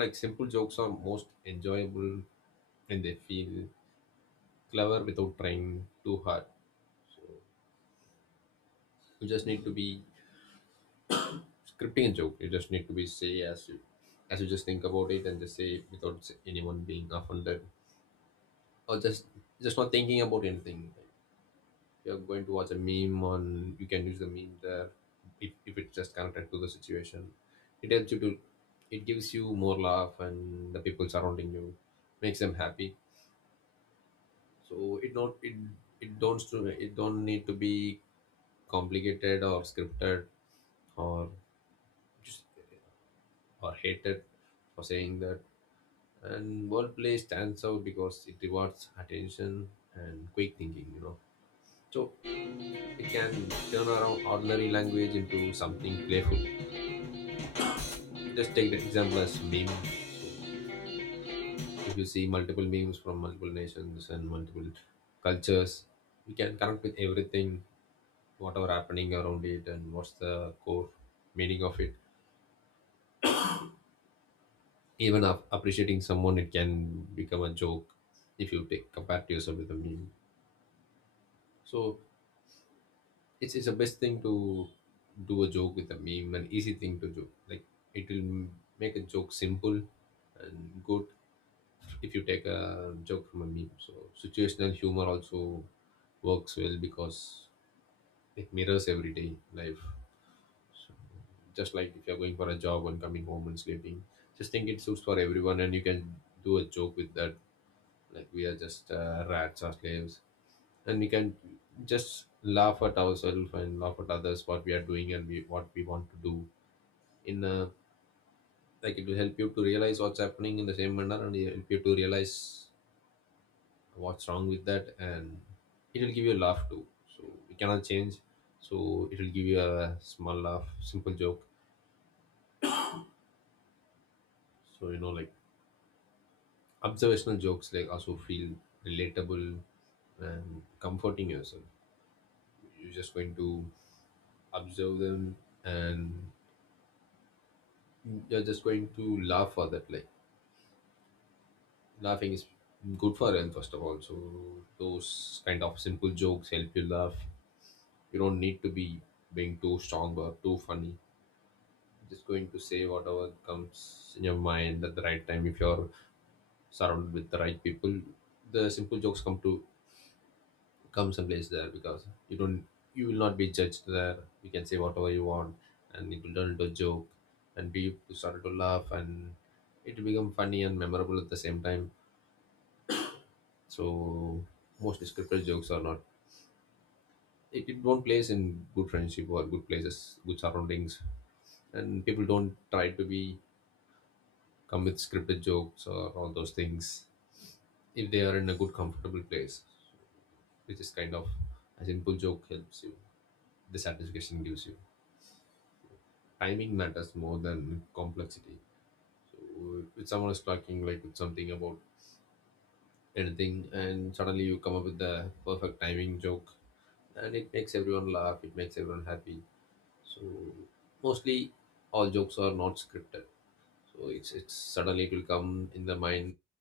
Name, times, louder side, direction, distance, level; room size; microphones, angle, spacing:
voice 1, 0.0-2.2 2.9-3.7 4.7-6.5 7.2-7.4 9.2-10.0 10.3-10.6 11.1-11.5 11.8-13.8 14.3-17.7 18.9-19.2 19.6-21.0 22.0-24.9 25.4-25.5 25.8-27.3 27.8-28.4 28.9-31.7 32.2-32.9 34.7-37.9 38.7-40.2 41.0-41.3 42.2-42.4 43.6-44.2 44.8-45.4 46.2-49.7 49.9-51.1 51.9-52.2 53.0-56.5 57.6-58.0 58.2-59.8 60.2-60.4 61.8-64.7 65.2-65.8 66.3-67.6 68.4-70.9 71.3-71.9 73.2-73.8 75.0-77.8 78.4-80.1 81.7-82.0 83.4-84.7 85.2-87.6 87.9-89.8 90.4-91.1 91.8-95.7 96.2-97.5 98.5-99.9 100.7-100.9 101.5-104.0 104.4-106.2 106.4-107.4 108.1-110.2 110.9-116.4 117.2-117.7 118.8-122.7 123.9-125.4 125.9-126.9 127.2-128.2 128.7-131.4 132.6-133.1 134.8-135.3 136.8-138.6 138.8-139.6 140.2-141.6 142.7-143.7 144.5-145.3 145.6-146.3 148.0-150.0 152.0-152.4 152.8-157.3 157.6-157.7 158.1-159.0 159.3-160.9 162.0-166.1 166.7-168.1 168.4-169.6 169.9-170.1 170.9-172.0 172.3-172.6 172.9-174.2 174.5-175.5 175.9-177.0 177.6-179.3 179.8-181.9 182.9-183.2 183.7-184.4 184.8-186.0 186.3-186.4 187.5-191.0 191.5-193.4 194.7-197.0 197.3-197.6 197.9-199.6 200.7-201.4 201.8-203.0 203.7-204.8 205.2-205.4 206.4-208.6 209.4-212.2 213.1-216.4 217.1-219.4 220.1-220.6 221.0-221.5 221.9-223.2 223.9-226.3, left 7 dB, 90° left, 0.9 m, -33 dB
sound 1, 52.2-61.9, left 5 dB, 30° left, 1.2 m, -39 dB
3.4 x 2.3 x 2.2 m
cardioid pair, 90°, 20 cm